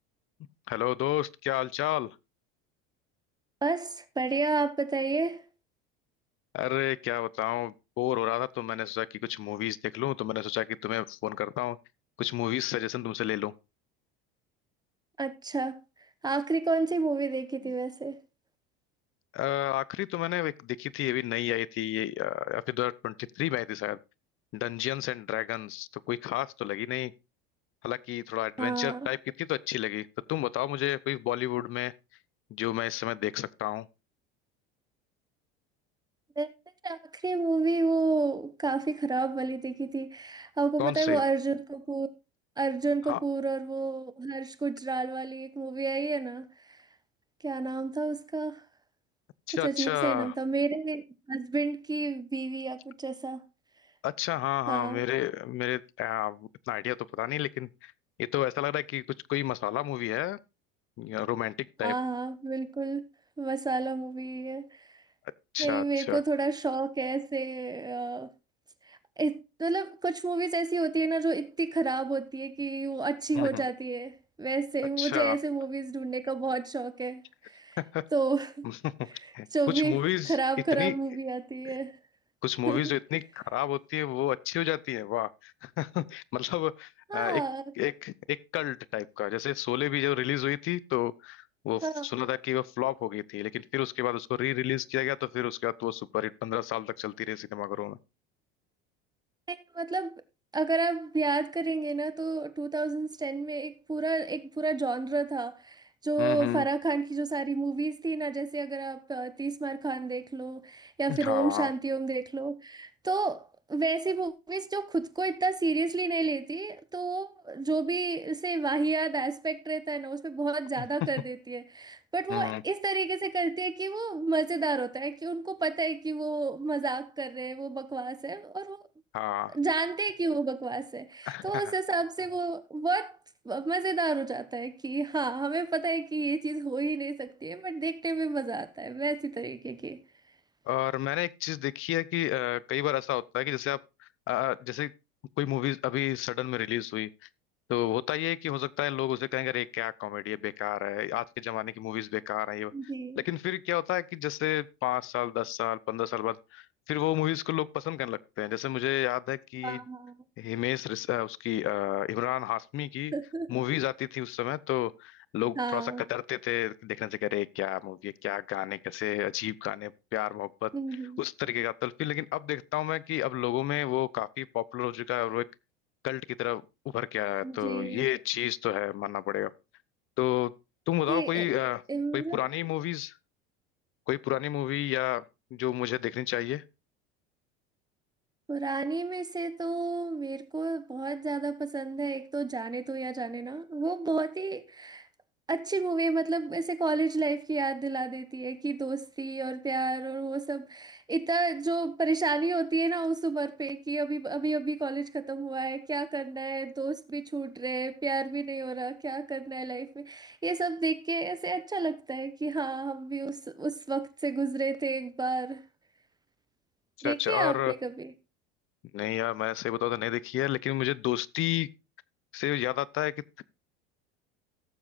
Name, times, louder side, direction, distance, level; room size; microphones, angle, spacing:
voice 1, 0.7-2.2 6.5-11.8 12.2-13.5 19.3-24.0 24.5-27.1 27.8-31.9 32.5-33.9 40.8-41.2 43.1-43.2 49.5-50.3 54.0-57.9 58.3-59.0 59.3-60.4 61.0-61.9 65.5-66.2 73.4-73.6 75.0-75.4 77.8-78.0 78.6-78.9 79.3-80.4 80.7-80.9 82.4-87.4 87.8-98.0 106.2-106.7 111.1-111.7 120.8-120.9 122.3-122.6 129.1-129.6 131.3-131.7 140.7-143.8 144.3-144.9 145.4-147.1 147.7-152.7 153.2-159.8 160.4-163.1 163.5-170.7 171.2-175.4 176.0-176.6 176.9-179.5 180.2-180.5 180.9-181.8 182.1-183.1 184.1-185.2 185.5-186.6 217.0-217.7 218.9-221.7 222.3-223.4, left 15 dB, 45° left, 0.6 m, -31 dB
voice 2, 3.6-5.4 15.2-15.8 16.2-18.2 28.6-29.1 36.4-36.5 36.8-42.1 42.6-46.8 47.4-48.6 49.6-53.4 54.7-55.0 61.8-63.0 63.4-65.0 65.6-68.3 68.9-77.8 78.1-78.7 79.5-79.9 80.2-82.0 82.7-82.8 87.1-87.6 91.8-92.1 99.5-100.2 100.5-128.8 129.5-133.2 133.4-140.0 152.7-153.2 159.6-160.1 163.1-163.5 165.6-166.0 170.7-171.2 177.4-178.1 181.1-181.4 181.9-182.4 188.5-195.1 195.5-215.6 217.0-218.1, right 3 dB, 15° right, 1.0 m, -31 dB
17.5 x 7.2 x 2.5 m
hypercardioid pair, 90°, 30 cm